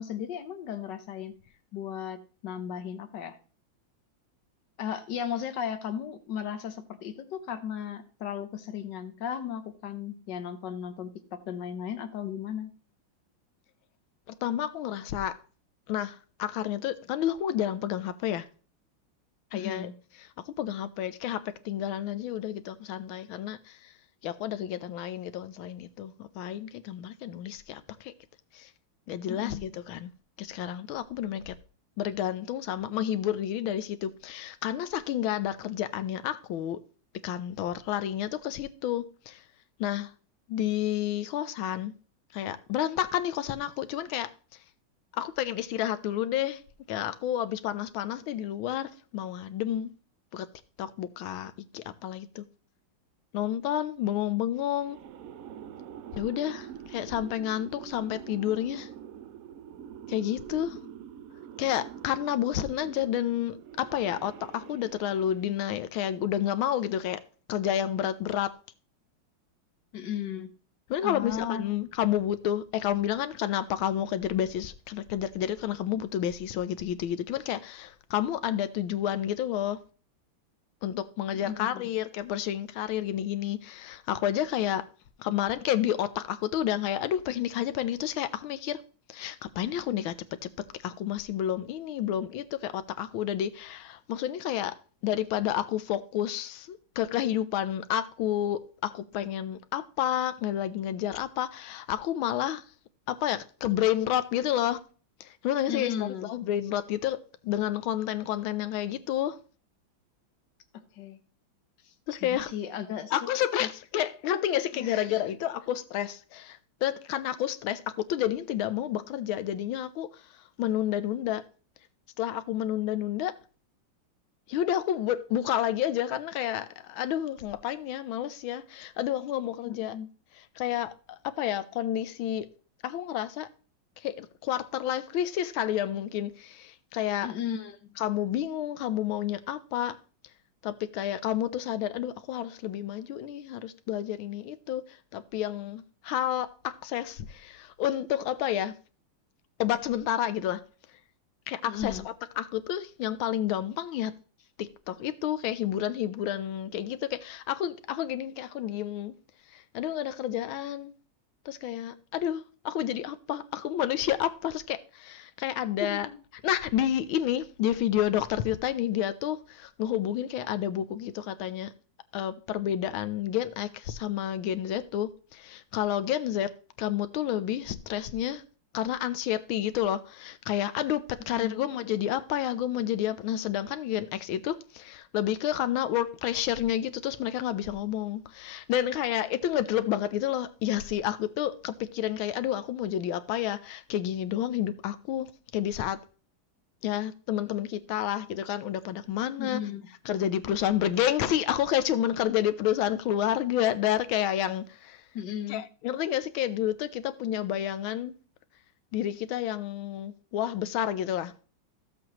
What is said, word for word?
sendiri emang nggak ngerasain buat nambahin apa ya, eee, iya maksudnya kayak kamu merasa seperti itu tuh karena terlalu keseringan kah melakukan ya nonton-nonton TikTok dan lain-lain atau gimana? Pertama aku ngerasa, nah akarnya tuh kan dulu aku jarang pegang H P ya. Kayak Mhm. aku pegang H P, kayak H P ketinggalan aja udah gitu aku santai karena ya aku ada kegiatan lain gitu kan selain itu. Ngapain kayak gambar kayak nulis kayak apa kayak gitu. Gak jelas Mhm. gitu kan. Kayak sekarang tuh aku bener-bener kayak bergantung sama menghibur diri dari situ. Karena saking gak ada kerjaannya aku di kantor, larinya tuh ke situ. Nah, di kosan kayak berantakan nih kosan aku, cuman kayak aku pengen istirahat dulu deh, kayak aku habis panas-panas deh di luar, mau adem, buka TikTok, buka I G apalah itu, nonton bengong-bengong, ya udah kayak sampai ngantuk sampai tidurnya kayak gitu, kayak karena bosen aja dan apa ya otak aku udah terlalu denial, kayak udah nggak mau gitu kayak kerja yang berat-berat. Mhm. Cuman kalau misalkan Oh. kamu butuh, eh kamu bilang kan kenapa kamu kejar beasiswa, karena kejar-kejar itu karena kamu butuh beasiswa gitu-gitu gitu. Cuman kayak kamu ada tujuan gitu loh untuk mengejar Mhm. karir, kayak pursuing karir gini-gini. Aku aja kayak kemarin kayak di otak aku tuh udah kayak aduh pengen nikah aja pengen gitu, terus kayak aku mikir ngapain ya aku nikah cepet-cepet, kayak aku masih belum ini belum itu, kayak otak aku udah di, maksudnya kayak daripada aku fokus ke kehidupan aku, aku pengen apa, nggak lagi ngejar apa, aku malah apa ya ke brain rot gitu loh. Lu nanya sih Mhm. istilah brain rot gitu dengan konten-konten yang kayak gitu. Oke. Terus Iya kayak sih agak aku stres, stres kayak ngerti gak sih kayak gara-gara itu aku stres. Dan karena aku stres, aku tuh jadinya tidak mau bekerja, jadinya aku menunda-nunda. Setelah aku menunda-nunda, ya udah aku bu- buka lagi aja karena kayak aduh ngapain ya, males ya, aduh aku nggak mau kerja. Mhm. Kayak apa ya, kondisi aku ngerasa kayak quarter life crisis kali ya mungkin, kayak Mhm. kamu bingung kamu maunya apa, tapi kayak kamu tuh sadar aduh aku harus lebih maju nih, harus belajar ini itu, tapi yang hal akses untuk apa ya, obat sementara gitu lah, kayak akses Mhm. otak aku tuh yang paling gampang ya TikTok itu, kayak hiburan-hiburan kayak gitu, kayak aku aku gini, kayak aku diem, aduh nggak ada kerjaan, terus kayak aduh aku jadi apa, aku manusia apa, terus kayak kayak ada, nah di ini di video dokter Tirta ini dia tuh ngehubungin kayak ada buku gitu katanya, uh, perbedaan Gen X sama Gen Z tuh, kalau Gen Z kamu tuh lebih stresnya karena anxiety gitu loh, kayak aduh pet karir gue mau jadi apa ya, gue mau jadi apa. Nah sedangkan Gen X itu lebih ke karena work pressure-nya gitu, terus mereka nggak bisa ngomong, dan kayak itu ngedelep banget gitu loh. Ya sih aku tuh kepikiran kayak aduh aku mau jadi apa ya, kayak gini doang hidup aku, kayak di saat ya teman-teman kita lah gitu kan udah pada kemana, Mhm. kerja di perusahaan bergengsi, aku kayak cuman kerja di perusahaan keluarga, dar kayak yang Mhm. kayak ngerti gak sih, kayak dulu tuh kita punya bayangan diri kita yang wah besar gitu lah,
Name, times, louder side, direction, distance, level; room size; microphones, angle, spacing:
voice 1, 0.0-1.3 1.7-3.4 4.8-12.7 19.5-19.9 29.3-29.6 69.9-70.5 71.0-71.6 81.4-81.9 105.7-106.3 110.9-111.2 111.8-111.9 112.2-113.3 113.6-113.7 114.7-115.3 129.6-130.1 137.2-137.9 151.6-152.1 165.8-166.2 181.3-181.6 199.4-199.9 205.1-205.6, left 9 dB, 65° left, 1.5 m, -35 dB
voice 2, 14.4-15.4 15.9-18.5 19.5-19.9 20.2-23.9 24.2-28.1 28.5-28.7 29.1-30.1 30.4-31.5 32.0-36.8 37.2-39.4 39.8-40.1 40.5-41.9 42.3-44.3 45.1-46.6 46.9-49.9 50.3-50.5 50.8-52.4 53.3-55.0 56.1-58.9 60.1-60.8 61.6-67.2 67.5-68.5 70.9-79.8 80.8-84.8 85.2-88.8 89.1-90.1 90.4-90.5 90.8-94.7 95.0-102.6 103.1-104.8 105.2-107.2 107.4-109.4 112.1-112.5 113.1-120.2 120.6-121.4 122.2-123.3 124.5-130.0 130.4-132.5 132.8-133.5 134.0-137.3 138.0-140.0 140.6-148.7 149.6-150.6 151.5-154.1 154.6-159.1 159.5-160.9 161.4-166.1 166.4-171.7 172.1-176.5 176.8-178.4 178.7-195.3 195.5-196.0 196.8-199.6 200.0-205.0 205.5-208.1 208.9-211.3, left 11 dB, 85° left, 1.5 m, -30 dB
sound 1, 54.6-65.7, right 9 dB, 80° right, 0.7 m, -45 dB
13.5 x 7.6 x 3.0 m
omnidirectional pair, 2.2 m